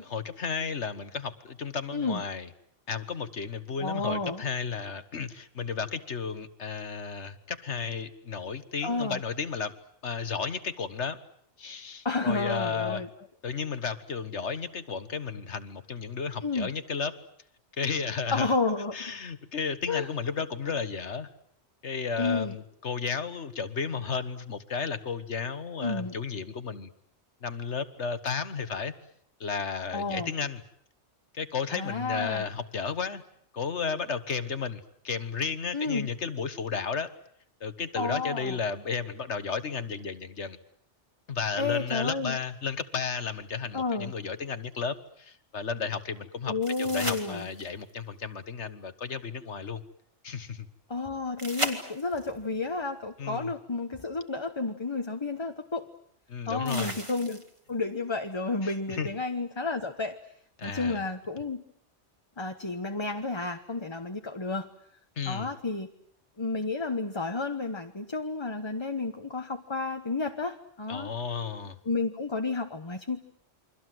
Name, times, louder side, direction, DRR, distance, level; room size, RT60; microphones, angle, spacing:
voice 1, 0.0-2.5 2.9-9.7 10.0-11.2 11.6-13.0 13.4-17.1 17.8-18.5 18.9-21.3 21.8-26.9 27.4-28.9 29.4-30.6 31.3-33.2 33.5-37.1 37.6-40.6 41.3-49.8 50.2-50.7 53.2-53.5 56.3-57.0 58.6-59.1 60.6-61.0 65.2-65.5 70.9-71.8, left 5 dB, 70° left, 11 dB, 1.7 m, -33 dB
voice 2, 3.8-4.4 8.8-9.2 12.0-13.1 16.4-16.7 18.3-19.1 19.9-20.1 22.2-22.6 25.8-26.2 29.9-30.3 31.7-32.4 35.7-36.1 38.0-38.6 41.6-42.4 43.7-44.1 46.5-47.5 50.9-55.9 56.5-57.4 57.7-60.2 60.6-61.6 62.4-64.7 65.3-65.9 66.4-71.1 71.8-73.2, left 3 dB, 25° left, 5 dB, 1.1 m, -31 dB
sound 1, 46.6-47.9 51.4-52.4 54.3-54.4 56.7-57.7 60.6-60.7, right 1 dB, 25° right, 2.8 m, -35 dB
29.0 x 24.0 x 7.8 m, 0.67 s
omnidirectional pair, 1.2 m